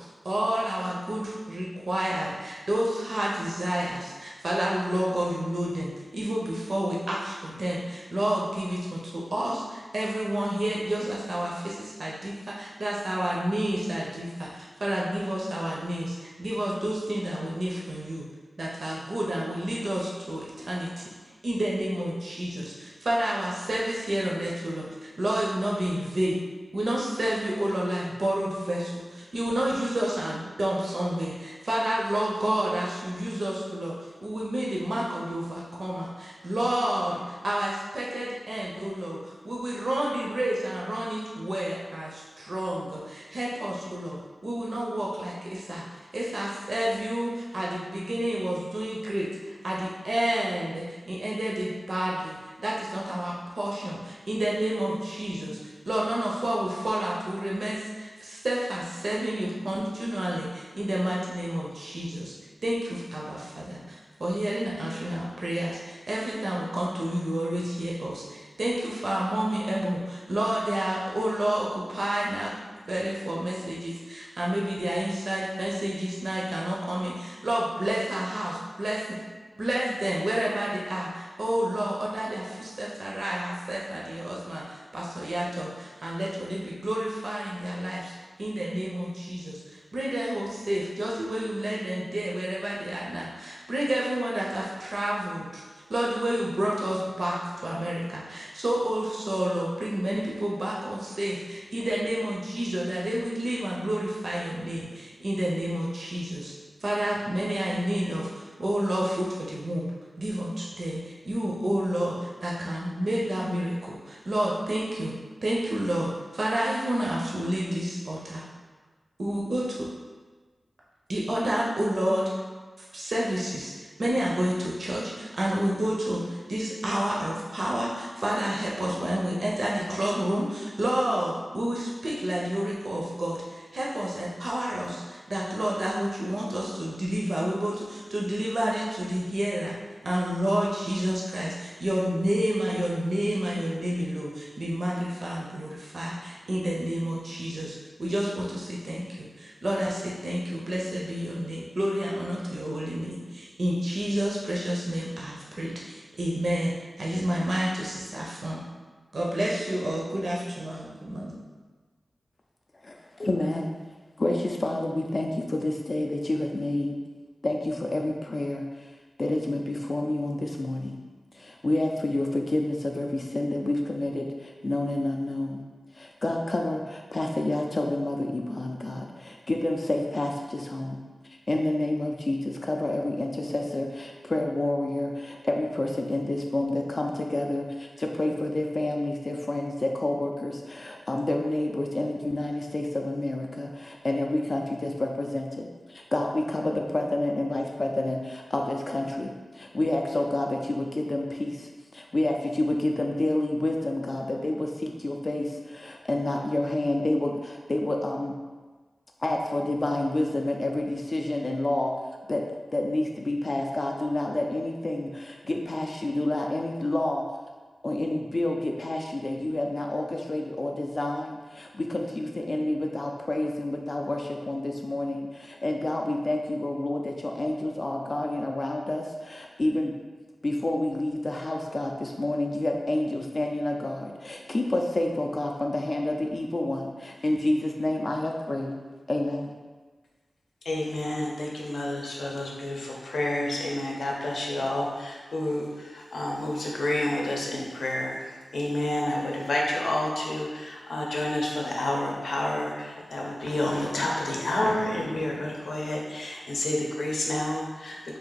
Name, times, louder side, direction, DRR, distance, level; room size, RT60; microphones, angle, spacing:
voice 1, 0.0-18.3 18.6-21.1 21.4-26.4 26.7-33.9 34.2-45.9 46.1-55.6 55.9-62.3 62.6-72.5 72.9-79.0 79.6-89.6 89.9-95.6 95.9-106.5 106.8-109.9 110.2-115.1 115.4-118.4 119.2-119.9 121.1-122.3 122.8-123.7 124.0-139.8 140.0-158.6 159.1-161.4, right 1 dB, 55° right, -4 dB, 0.5 m, -30 dB
voice 2, 162.8-163.8 164.2-167.0 167.4-168.9 169.2-171.0 171.3-175.6 175.9-181.0 181.3-208.3 209.2-211.9 212.3-212.4 212.7-217.2 217.8-229.9 230.4-238.8 239.1-239.5, left 1 dB, 40° left, 1 dB, 0.3 m, -29 dB
voice 3, 240.6-258.2, left 1 dB, 85° left, -2 dB, 0.6 m, -29 dB
3.3 x 2.6 x 3.8 m, 1.3 s
wide cardioid pair, 105°, 0 cm